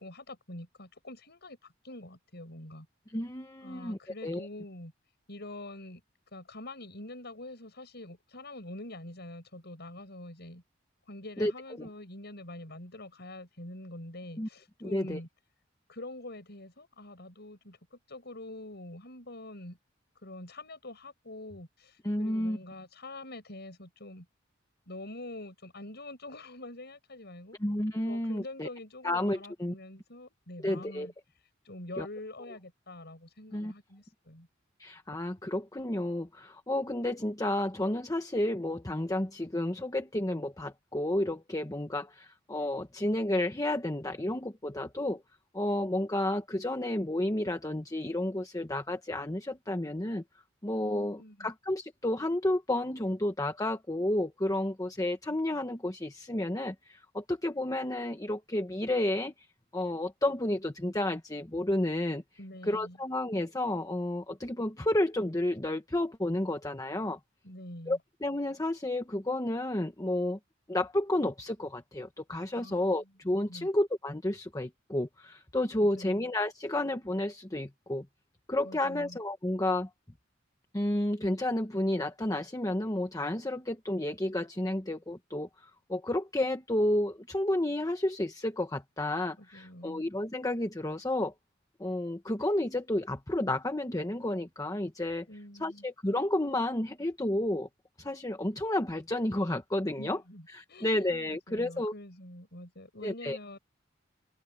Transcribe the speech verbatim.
어 하다 보니까 쪼끔 생각이 바뀐 것 같아요 뭔가. 아 음 그래도 네네. 이런 그러니까 가만히 있는다고 해서 사실 오 사람은 오는 게 아니잖아요. 저도 나가서 이제 관계를 네네. 하면서 인연을 많이 만들어 가야 되는 건데 음 네네. 좀 그런 거에 대해서 '아 나도 좀 적극적으로 한번 그런 참여도 하고 그리고 음. 뭔가 사람에 대해서 좀 너무 좀 안 좋은 쪽으로만 생각하지 말고 더 음 네. 긍정적인 쪽으로 마음을 좀 바라보면서 네 네네. 마음을 좀 열고. 열어야겠다.'라고 생각을 음. 하긴 했어요. 아 그렇군요. 어 근데 진짜 저는 사실 뭐 당장 지금 소개팅을 뭐 받고 이렇게 뭔가 어 '진행을 해야 된다.' 이런 것보다도 어 뭔가 그전에 모임이라든지 이런 곳을 나가지 않으셨다면은 뭐 음. 가끔씩 또 한두 번 정도 나가고 그런 곳에 참여하는 곳이 있으면은 어떻게 보면은 이렇게 미래에 어 어떤 분이 또 등장할지 모르는 그런 네. 상황에서 어 어떻게 보면 풀을 좀 늘 넓혀 보는 거잖아요. 네. 그렇기 때문에 사실 그거는 뭐 나쁠 건 없을 것 같아요. 또 아 가셔서 좋은 네. 친구도 만들 수가 있고 또 조 맞아요. 재미난 시간을 보낼 수도 있고 그렇게 하면서 맞아요. 뭔가 음 괜찮은 분이 나타나시면은 뭐 자연스럽게 또 얘기가 진행되고 또 어 그렇게 또 '충분히 하실 수 있을 것 같다.' 어 맞아요. 이런 생각이 들어서 어 그거는 이제 또 앞으로 나가면 되는 거니까 이제 음. 사실 그런 것만 해 해도 사실 엄청난 발전인 것 같거든요. 네네. 그래서 맞아요. 그래서 맞아요. 네네. 왜냐면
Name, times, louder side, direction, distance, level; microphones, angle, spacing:
voice 1, 0.0-2.9 3.6-4.9 5.3-6.0 6.3-10.6 11.1-15.3 15.9-19.8 20.2-24.3 24.9-27.6 28.1-31.1 31.6-34.5 50.8-51.5 62.4-63.0 67.4-68.0 72.6-72.8 73.5-73.7 75.8-76.3 78.6-79.2 89.4-90.1 95.3-95.8 100.0-103.6, left 1 dB, 55° left, 7.6 m, -45 dB
voice 2, 3.1-4.5 11.4-11.5 11.8-11.9 14.4-14.5 14.8-15.2 22.0-22.6 27.6-28.7 29.0-29.7 30.6-31.1 32.0-32.1 33.5-33.7 34.8-45.2 45.5-50.2 50.6-59.5 59.7-62.2 62.6-67.2 67.9-70.4 70.7-78.1 78.5-79.9 80.7-91.3 91.8-95.3 95.6-97.7 98.0-100.2 100.5-101.9 103.0-103.4, left 1 dB, 20° left, 1.2 m, -31 dB
head